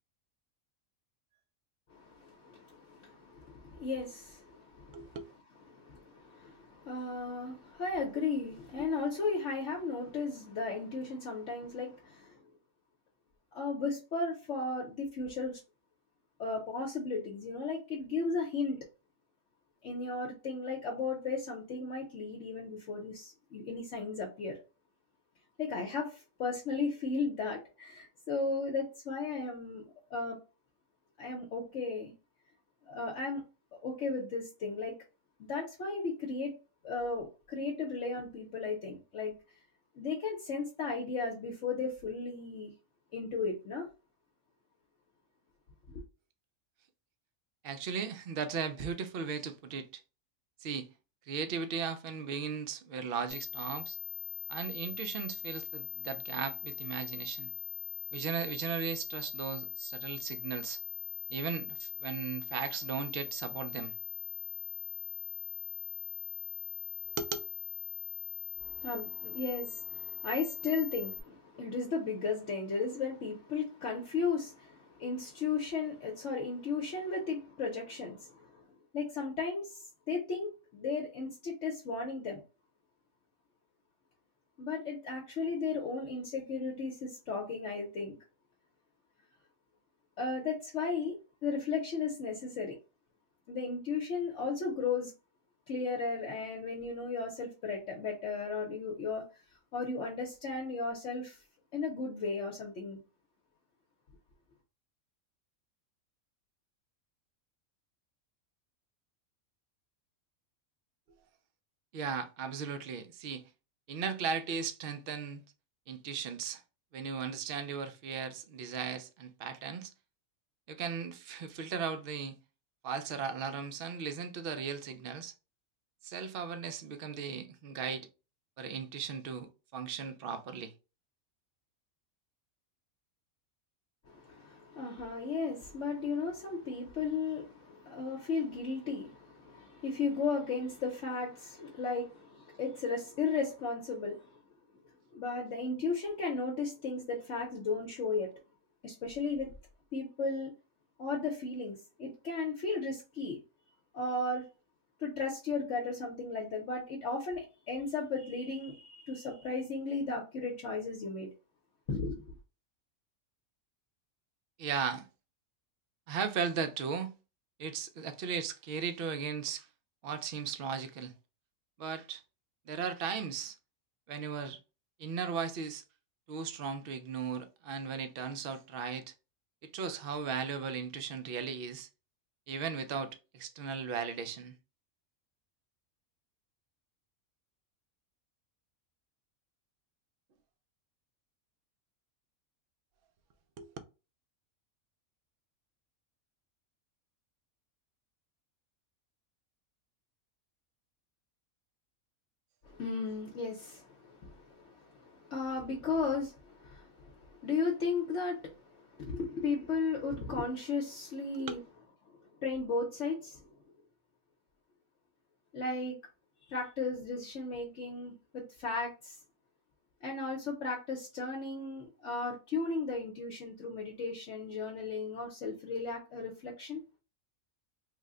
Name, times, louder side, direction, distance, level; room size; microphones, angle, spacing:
voice 1, 1.9-5.2 5.7-12.4 13.5-15.6 16.4-18.8 19.8-24.6 25.6-30.4 31.2-32.1 32.9-33.4 33.7-34.9 35.5-36.5 36.8-39.3 40.0-42.7 43.1-43.9 68.6-78.6 78.9-82.4 84.6-88.1 90.2-91.2 91.4-92.8 93.5-95.1 95.7-99.2 99.7-101.4 101.7-103.0 134.1-144.4 145.1-148.4 148.8-149.5 149.9-150.5 151.0-153.4 153.9-154.4 155.0-161.3 161.9-162.2 202.6-211.6 212.4-213.5 215.5-216.0 216.5-219.2 220.0-226.8, left 4 dB, 65° left, 1.0 m, -35 dB
voice 2, 4.9-5.3 47.6-50.0 50.6-50.9 51.3-54.0 54.5-57.5 58.1-60.8 61.3-63.9 67.2-67.5 111.9-113.5 113.9-115.4 115.9-116.6 116.9-119.9 120.7-122.4 122.8-125.3 126.0-128.1 128.6-130.7 164.6-165.1 166.1-167.1 167.6-169.7 170.0-171.1 171.8-172.2 172.7-173.6 174.1-174.6 175.0-175.8 176.3-179.1 179.6-181.9 182.5-184.6 193.6-193.7 211.4-211.6, right 6 dB, 60° right, 0.6 m, -37 dB
sound 1, 53.3-71.2, left 8 dB, 20° right, 1.1 m, -41 dB
3.3 x 2.1 x 3.7 m
omnidirectional pair, 1.4 m